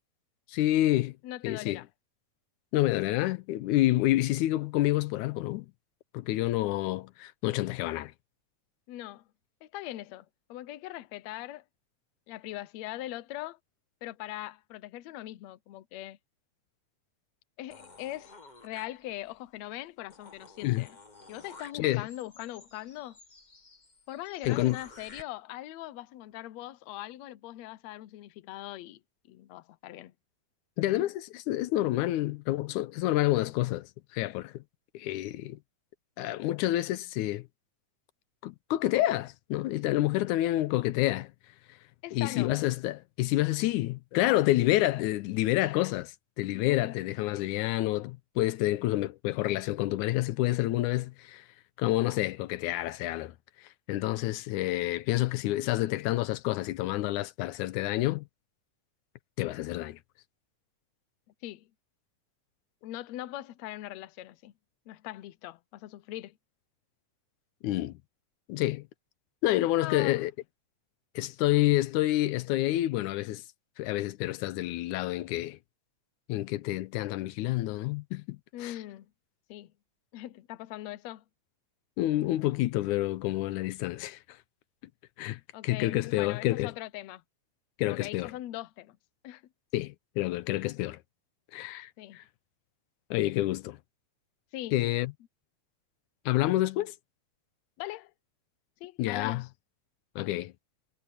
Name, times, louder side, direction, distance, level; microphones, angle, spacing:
voice 1, 0.5-1.2 1.4-1.8 2.7-5.7 6.1-8.1 20.6-20.9 21.7-22.1 24.5-24.8 30.8-34.6 34.9-35.6 36.2-37.5 38.4-41.3 42.1-51.4 51.8-53.3 53.9-58.2 59.4-60.0 67.6-68.0 68.5-68.9 69.4-70.3 71.2-73.4 73.8-75.6 76.3-78.8 82.0-84.4 85.2-86.7 87.8-88.3 89.7-91.0 91.5-92.2 93.1-93.8 94.7-95.1 96.3-96.9 99.0-99.4 100.2-100.5, left 16 dB, 90° left, 2.2 m, -28 dB
voice 2, 1.2-1.9 8.9-9.2 9.6-11.6 12.3-13.6 14.0-16.2 17.6-18.4 18.6-21.0 21.3-23.2 24.1-29.0 29.3-30.1 42.0-42.6 46.6-46.9 61.4-61.7 62.8-64.5 64.9-66.4 69.8-70.3 78.5-79.1 79.5-79.7 80.1-81.2 85.5-87.2 87.8-89.0 89.2-89.4 92.0-92.2 94.5-94.8 97.8-98.1 98.8-99.5, left 15 dB, 70° left, 2.0 m, -41 dB
sound 1, 17.7-19.4 19.8-19.9 20.1-25.2, left 3 dB, 40° left, 0.6 m, -52 dB
omnidirectional pair, 3.5 m